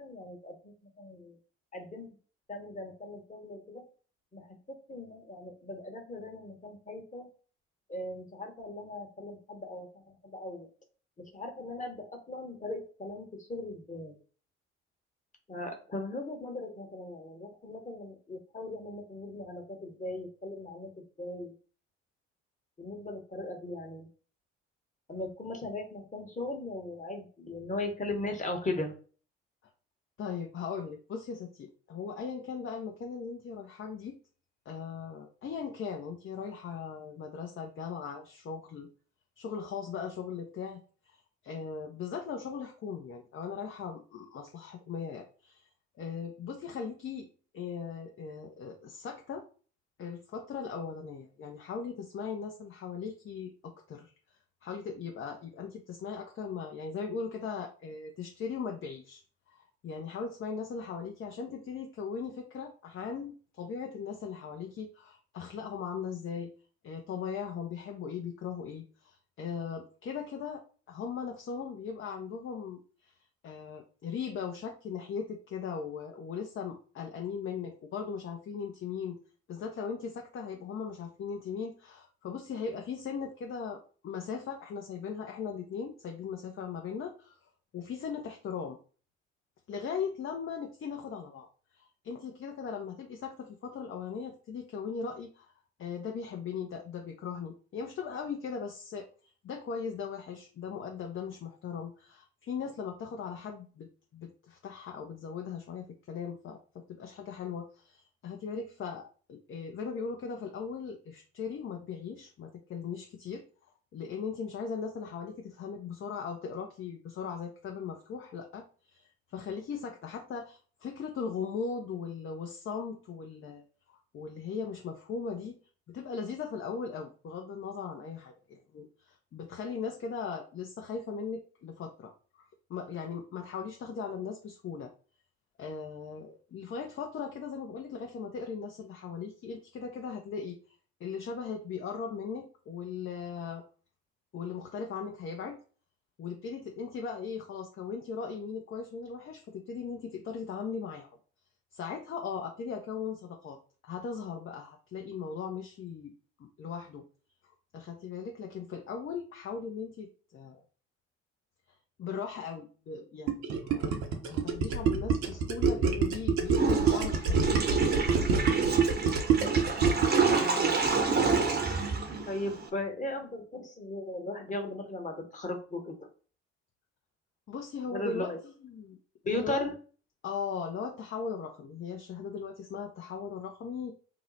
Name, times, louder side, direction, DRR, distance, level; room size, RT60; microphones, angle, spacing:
voice 1, 0.0-1.4 1.7-2.1 2.5-3.8 4.3-7.3 7.9-10.7 11.2-14.2 15.5-21.5 22.8-24.1 25.1-28.9 170.3-171.1 172.2-176.1 177.9-178.4 179.2-179.7, left 2 dB, 25° left, 3 dB, 1.1 m, -38 dB
voice 2, 30.2-34.2 34.7-38.9 39.4-45.7 46.0-47.3 47.5-49.5 50.0-54.1 54.6-59.2 59.5-66.5 66.8-73.1 73.4-79.2 79.5-87.4 87.7-88.8 89.7-91.5 91.7-95.5 95.8-109.0 109.3-113.4 113.9-123.6 123.9-125.5 125.9-134.9 135.6-140.6 141.0-143.6 144.3-145.6 146.2-151.1 151.7-153.6 153.8-156.1 156.4-157.0 157.7-160.6 162.0-167.4 177.5-178.3 178.7-179.0 179.2-179.6 180.2-183.9, left 6 dB, 40° left, 2 dB, 0.6 m, -39 dB
Gurgling, 163.3-170.4, right 5 dB, 65° right, 0.8 m, -26 dB
Water / Toilet flush, 166.5-172.7, right 4 dB, 30° right, 0.8 m, -28 dB
2.8 x 2.0 x 3.9 m, 0.39 s
hypercardioid pair, 50°, 32 cm